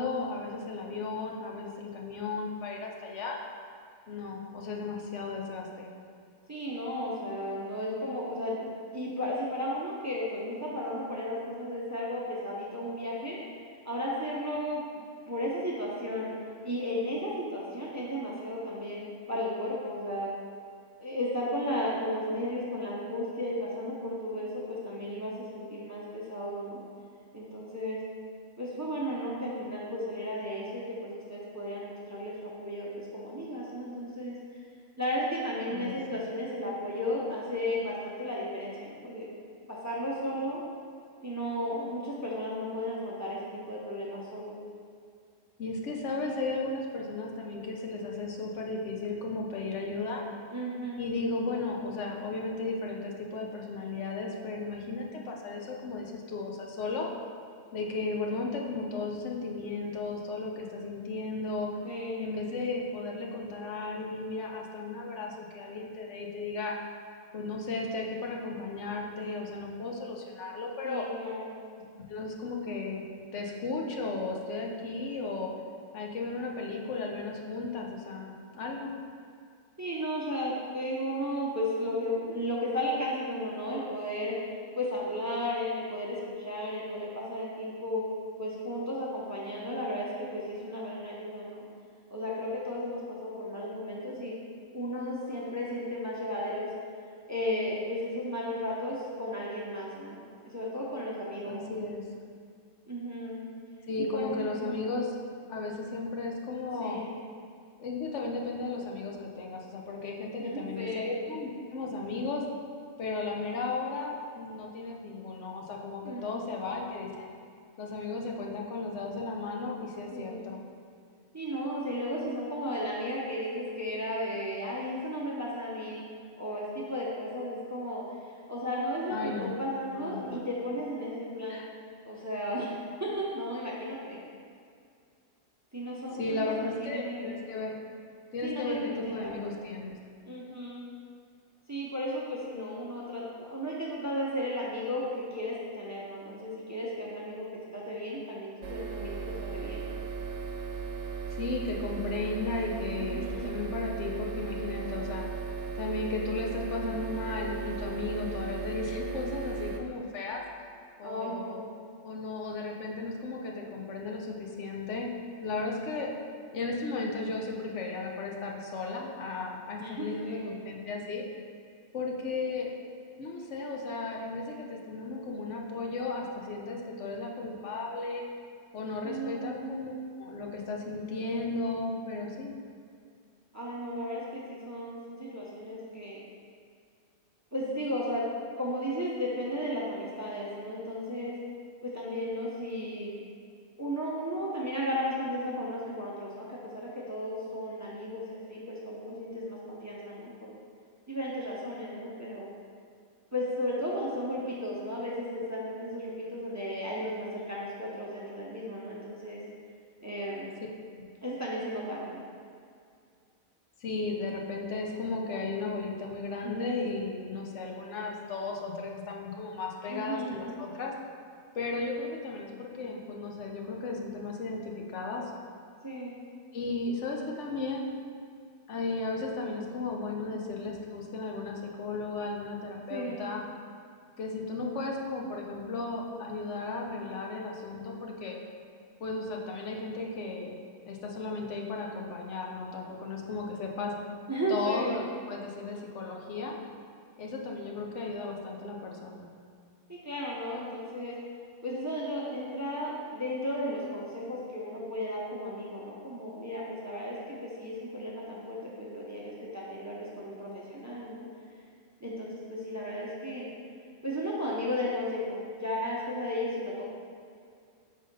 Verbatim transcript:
a veces el avión, a veces el camión, para ir hasta allá, no, o sea, es demasiado desgaste. Sí, no, o sea, no es como, o sea, y para, si para uno que pues sí está pasando por esas cosas es algo pesadito un viaje, ahora hacerlo por esa situación y en esa situación es demasiado también para el cuerpo, o sea, eh, estar con la, con los nervios, con la angustia y pasando por todo eso, pues también lo hace sentir más pesado, ¿no? Entonces, pues fue bueno, ¿no? Que al final pues saliera de eso y que pues ustedes podrían mostrarle su apoyo pues como amigas, ¿no? Entonces, la verdad es que también en esas situaciones el apoyo hace bastante la diferencia, ¿no? Porque pasarlo solo, si no, muchas personas no pueden afrontar ese tipo de problemas solo. Y es que, ¿sabes? Hay algunas personas también que se les hace súper difícil como pedir ayuda. Uh-huh. Y digo, bueno, o sea, obviamente hay diferentes tipos de personalidades, pero imagínate pasar eso como dices tú, o sea, solo, de que guardándote como todos sus sentimientos, todo lo que estás sintiendo, sí. En vez de poderle contar a alguien, mira, hasta un abrazo que alguien te dé y te diga, pues no sé, estoy aquí para acompañarte, o sea, no puedo solucionarlo, pero entonces como que te escucho, o estoy aquí, o hay que ver una película, al menos juntas, o sea, algo. Sí, no, o sea, que uno, pues lo que, lo que está al alcance de uno, ¿no? El poder, pues hablar, el poder escuchar, el poder pasar el tiempo, pues juntos, acompañando, la verdad es que pues sí es una gran ayuda, ¿no? O sea, creo que todos hemos pasado por malos momentos y uno siempre siente más llevaderos eh, pues esos malos ratos con alguien más, ¿no? Sobre todo con los amigos. Así es. Uh-huh. Sí, como que los amigos a veces siempre es como... Sí. Es que también depende de los amigos que tengas, o sea, porque hay gente que también sí. Dice, tenemos amigos, pero a la mera hora no tienes ninguno, o sea, como que uh-huh. Todo se va, que dicen, los amigos se cuentan con los dedos de la mano, y sí es cierto. Sí, no, o sea, y luego si son como de la amiga que dices que era de, ay, eso no me pasa a mí, o ese tipo de cosas, es como, o sea, no es lo que está pasando y te pones en ese plan, o sea, no, imagínate. Si no son sí, la verdad es que tienes que ver, tienes sí, que ver qué tipo de amigos tienes. Uh-huh. Sí, por eso pues si no, uno, trata, uno hay que tratar de ser el amigo que quieres tener, ¿no? Entonces si quieres que un amigo que te trate bien, también quieres un amigo que te trate bien. Sí, que comprenda y que esté también para ti, porque imagínate, o sea, también que tú le estás pasando mal y tu amigo todavía te dice cosas así como feas, o, oh. o no, o de repente no es como que te comprende lo suficiente. La verdad es que en este momento yo sí preferiría mejor estar sola a, a estar con gente así, porque, no sé, o sea, en vez de que te estén dando como un apoyo, hasta sientes que tú eres la culpable, o no respetas como lo que estás sintiendo, pero sí. Ah, no, la verdad es que sí son, son situaciones que, pues digo, o sea, como dices, depende de las amistades, ¿no? Entonces, pues también, ¿no? Si uno, uno también agarra más confianza con unos que con otros, ¿no? Que a pesar de que todos son amigos y así, pues como uno sientes más confianza, ¿no? Por diferentes razones, ¿no? Pero, pues sobre todo cuando son grupitos, ¿no? A veces están esos grupitos donde hay unos más cercanos que otros dentro del mismo, ¿no? Entonces, eh, sí, eso también se nota, ¿no? Sí, de repente es como que hay una bolita muy grande y no sé, algunas dos o tres están como más pegadas que las otras, pero yo creo que también es porque, pues no sé, yo creo que se sienten más identificadas. Sí. Y sabes que también, ay, a veces también es como bueno decirles que busquen alguna psicóloga, alguna terapeuta, sí. Que si tú no puedes como por ejemplo ayudar a arreglar el asunto, porque pues o sea, también hay gente que está solamente ahí para acompañar, ¿no? Tampoco no es como que sepas todo lo que puedes decir de psicología. Eso también yo creo que ayuda bastante a la persona. Sí, claro, ¿no? Entonces, pues eso entra dentro de los consejos que uno puede dar como amigo, ¿no? Como, mira, pues la verdad es que pues sí es un problema tan fuerte, pues lo diario es que también lo hables con un profesional, ¿no? Entonces, pues sí, la verdad es que, pues uno como amigo del consejo, ya es cosa de ellos y lo toca.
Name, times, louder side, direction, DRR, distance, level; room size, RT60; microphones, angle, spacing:
voice 1, 0.0-3.4 4.1-5.9 35.7-36.2 45.6-50.2 51.0-57.1 57.7-61.8 62.2-66.7 67.3-71.1 71.8-73.0 73.3-75.5 75.9-78.9 101.4-102.0 103.9-105.2 105.5-107.0 107.8-112.4 113.0-117.1 117.8-120.6 129.1-129.5 129.9-130.4 131.5-131.7 136.2-137.7 138.3-139.9 151.3-155.2 155.7-160.4 161.0-161.7 162.0-165.1 165.4-166.1 166.5-171.2 171.9-172.7 173.2-178.2 178.7-179.9 180.2-182.5 213.8-220.9 221.5-225.3 226.5-227.9 228.7-233.4 234.2-238.4 239.0-240.6 240.8-244.0 244.5-246.6 247.2-249.3, left 3 dB, 85° left, 0 dB, 1.1 m, -35 dB
voice 2, 6.5-8.6 8.9-13.4 13.8-16.3 16.6-20.3 21.0-26.8 27.3-28.0 28.6-34.3 35.0-39.3 39.7-40.6 41.2-44.6 50.5-51.0 61.8-62.3 70.8-71.6 79.8-84.4 84.8-88.0 88.4-91.6 92.1-94.4 94.7-96.7 97.3-101.7 102.9-103.4 104.0-104.8 106.8-107.2 110.4-111.1 116.0-116.5 120.1-120.4 121.3-126.0 126.4-128.0 128.5-131.6 132.0-134.2 135.7-137.4 138.4-139.5 140.3-140.9 141.7-147.5 147.7-150.0 153.0-153.5 161.0-161.7 169.8-170.6 179.0-179.7 183.5-186.2 187.5-188.2 188.6-191.4 191.8-193.2 193.8-200.5 201.1-202.5 203.3-209.4 210.0-210.5 211.2-212.2 216.4-216.9 219.9-220.6 225.8-226.1 230.3-230.5 232.9-233.2 244.3-245.0 249.9-251.2 251.6-261.3 262.0-263.5 264.0-266.8, equal, 20° right, -5 dB, 0.6 m, -34 dB
sound 1, 148.6-159.8, right 5 dB, 85° right, 0.9 m, -36 dB
5.2 x 3.7 x 5.2 m, 2.2 s
omnidirectional pair, 1.2 m